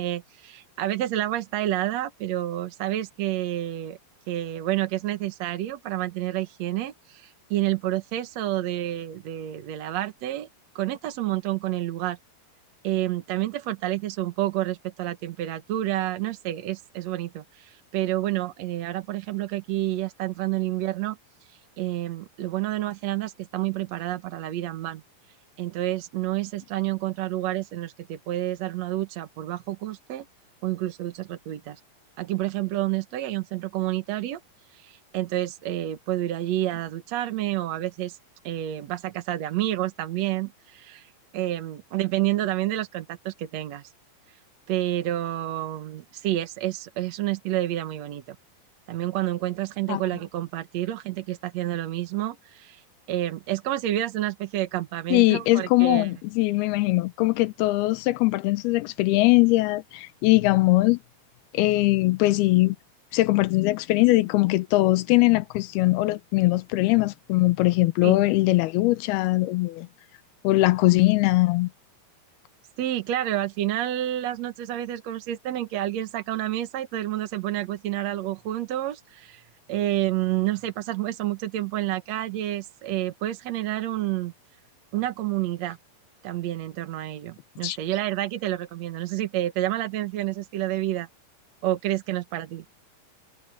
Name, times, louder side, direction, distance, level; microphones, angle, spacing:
voice 1, 0.0-4.0 4.3-10.5 10.8-12.2 12.8-21.2 21.8-25.0 25.6-30.3 30.6-31.8 32.2-34.4 34.7-38.2 38.4-43.9 44.7-48.2 48.9-52.8 53.1-56.1 68.0-68.2 72.8-79.4 79.7-84.3 84.9-85.8 86.2-91.1 91.6-92.6, right 14 dB, 65° right, 1.8 m, -29 dB
voice 2, 55.1-61.0 61.5-62.8 63.1-69.9 70.4-71.7 87.6-87.8, left 20 dB, 90° left, 2.8 m, -21 dB
omnidirectional pair, 4.4 m